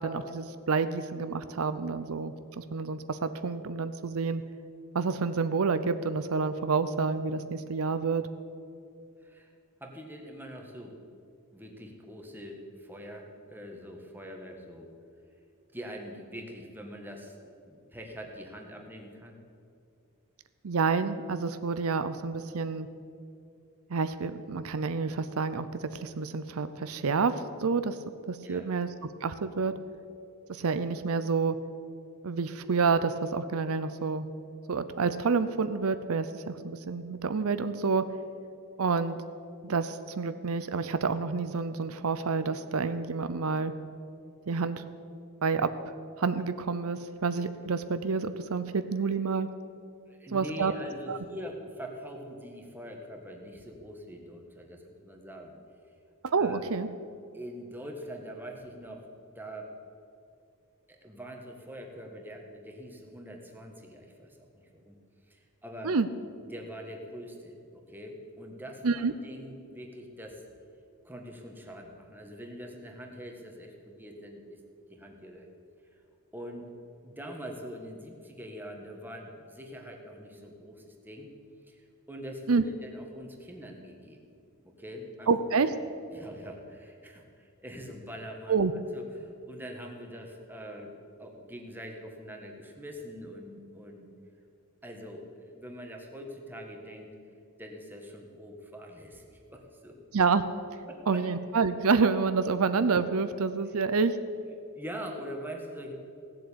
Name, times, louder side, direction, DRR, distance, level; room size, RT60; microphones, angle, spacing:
voice 1, 0.0-4.4 4.9-8.2 20.6-22.9 23.9-28.0 28.3-28.9 29.2-29.7 30.5-31.6 32.2-34.3 34.7-38.0 38.8-39.2 39.6-43.7 44.5-44.8 45.4-45.7 46.2-49.5 50.3-50.7 51.1-51.2 56.2-56.9 65.8-66.1 68.8-69.1 82.5-82.6 85.3-85.7 88.5-88.7 100.1-100.4 101.1-104.2, right 4 dB, 70° right, 11 dB, 0.6 m, -28 dB
voice 2, 9.2-9.5 9.8-11.0 11.5-14.9 15.7-19.4 28.4-28.7 50.1-55.5 56.3-56.6 57.3-59.1 59.3-59.7 60.9-65.0 65.3-65.9 66.5-70.4 71.0-74.6 74.9-75.5 76.3-76.7 77.0-81.3 81.6-84.3 84.6-85.3 85.6-85.7 86.1-88.6 88.9-94.1 94.8-97.1 97.6-100.0 100.9-101.2 104.5-105.9, equal, 10° right, 1 dB, 1.7 m, -44 dB
16.5 x 7.8 x 8.6 m, 2.4 s
head